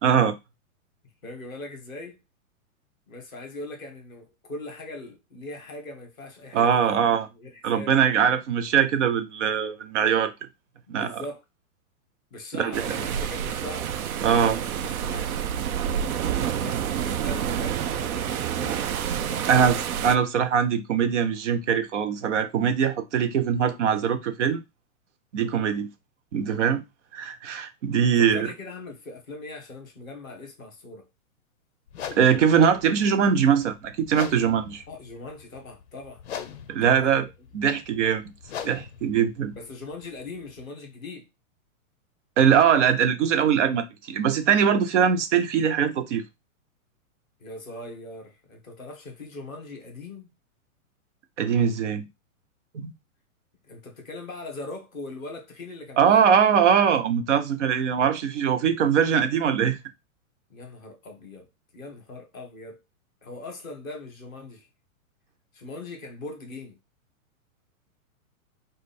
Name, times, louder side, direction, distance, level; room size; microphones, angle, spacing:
voice 1, 0.0-0.3 6.5-7.3 7.6-10.3 10.9-11.2 12.5-13.0 14.2-14.6 19.5-19.8 20.0-24.6 25.3-25.9 26.3-26.8 27.1-28.5 32.1-34.8 36.7-37.2 37.5-38.3 38.6-39.5 42.4-46.2 51.4-52.1 52.7-52.9 56.0-59.8, right 7 dB, 55° right, 0.8 m, -22 dB
voice 2, 1.2-2.2 3.1-8.3 10.9-11.4 12.3-15.3 16.6-19.7 28.2-31.1 34.9-36.2 36.8-37.3 39.5-41.3 47.4-50.3 53.7-56.2 60.5-61.5 61.7-62.8 63.2-64.7 65.5-66.8, left 2 dB, 5° left, 0.3 m, -40 dB
sound 1, 12.7-20.2, right 9 dB, 90° right, 0.7 m, -28 dB
sound 2, 31.9-40.6, left 8 dB, 50° left, 0.7 m, -41 dB
5.4 x 2.0 x 4.1 m
hypercardioid pair, 170°, 42 cm